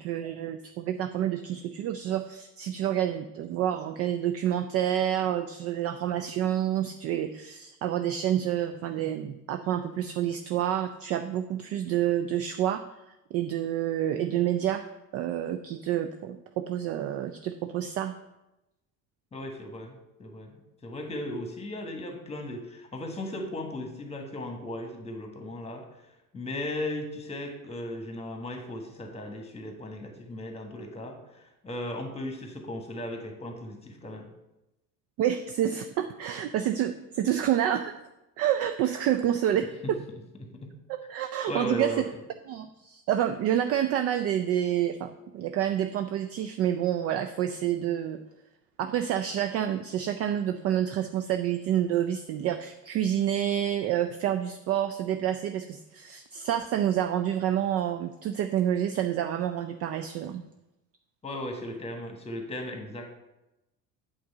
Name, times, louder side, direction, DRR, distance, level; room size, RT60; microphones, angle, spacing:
voice 1, 0.0-12.8 13.3-14.8 15.1-18.1 35.2-37.9 38.4-40.0 40.9-42.0 42.5-48.2 48.8-60.4, right 10 dB, 35° right, 9 dB, 0.4 m, -28 dB
voice 2, 19.3-34.3 39.8-39.9 41.5-42.2 61.2-63.1, left 1 dB, 15° left, 3 dB, 1.6 m, -37 dB
8.5 x 4.0 x 5.4 m, 0.94 s
figure-of-eight pair, 65°, 48 cm